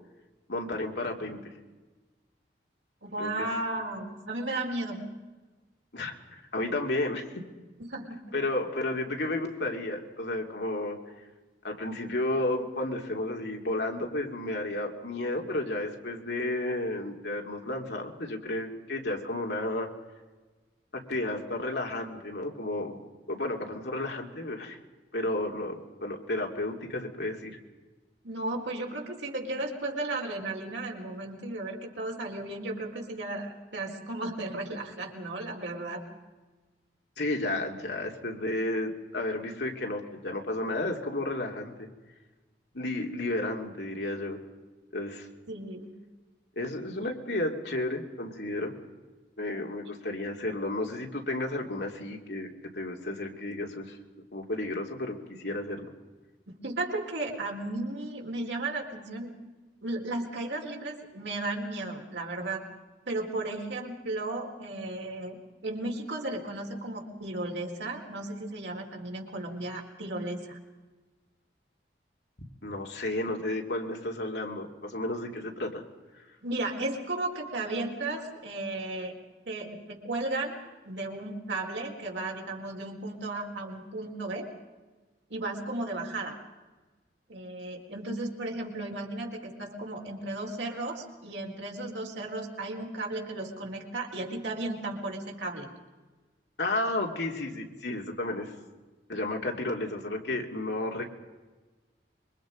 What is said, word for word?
montar en parapente. Creo que es, Wow, a mí me da miedo. a mí también, pero, pero siento que me gustaría. O sea, como al principio, cuando estemos así volando, pues me haría miedo, pero ya después de, de habernos lanzado, pues yo creo que ya es como una actividad hasta relajante, ¿no? Como, bueno, capaz no es relajante, pero lo- bueno, terapéutica se puede decir. No, pues yo creo que sí, de que después de la adrenalina del momento y de ver que todo salió bien, yo creo que sí ya te has como de relajar, ¿no? La verdad. Sí, ya, ya después de haber visto que no, que ya no pasó nada, es como relajante, li- liberante, diría yo. Es, Sí. es, es una actividad chévere, considero. Me, me gustaría hacerlo. No sé si tú tengas alguna así que, que te guste hacer que digas, "Ush, es como peligroso, pero quisiera hacerlo". Fíjate que a mí me llama la atención, l- las caídas libres me dan miedo, la verdad. Pero, por ejemplo, eh, en México se le conoce como tirolesa, no sé si se llama también en Colombia tirolesa. No sé, no sé de cuál me estás hablando, más o menos de qué se trata. Mira, es como que te avientas, eh, te, te cuelgan de un cable que va, digamos, de un punto A a un punto B y vas como de bajada. Eh, entonces, por ejemplo, imagínate que estás como entre dos cerros y entre esos dos cerros hay un cable que los conecta y a ti te avientan por ese cable. Ah, ok, sí, sí, sí, eso también es, se llama acá tirolesa, solo que no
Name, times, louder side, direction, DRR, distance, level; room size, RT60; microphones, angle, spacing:
voice 1, 0.5-1.5 3.2-3.5 5.9-7.5 8.3-11.0 11.6-19.9 20.9-23.0 23.3-24.8 25.1-27.6 37.2-41.9 42.7-44.4 44.9-45.3 46.6-48.7 49.4-54.0 54.3-55.9 72.6-75.8 96.6-98.5 99.1-101.1, left 2 dB, 70° left, 1 dB, 3.0 m, -32 dB
voice 2, 3.0-5.0 7.8-8.4 28.2-36.0 45.5-45.9 56.5-59.3 59.8-62.6 63.1-65.4 65.6-70.6 76.4-79.1 79.5-80.6 80.8-84.5 85.3-86.4 87.3-95.7, right 2 dB, 85° right, 1 dB, 4.2 m, -34 dB
26.0 x 23.5 x 5.2 m, 1.2 s
head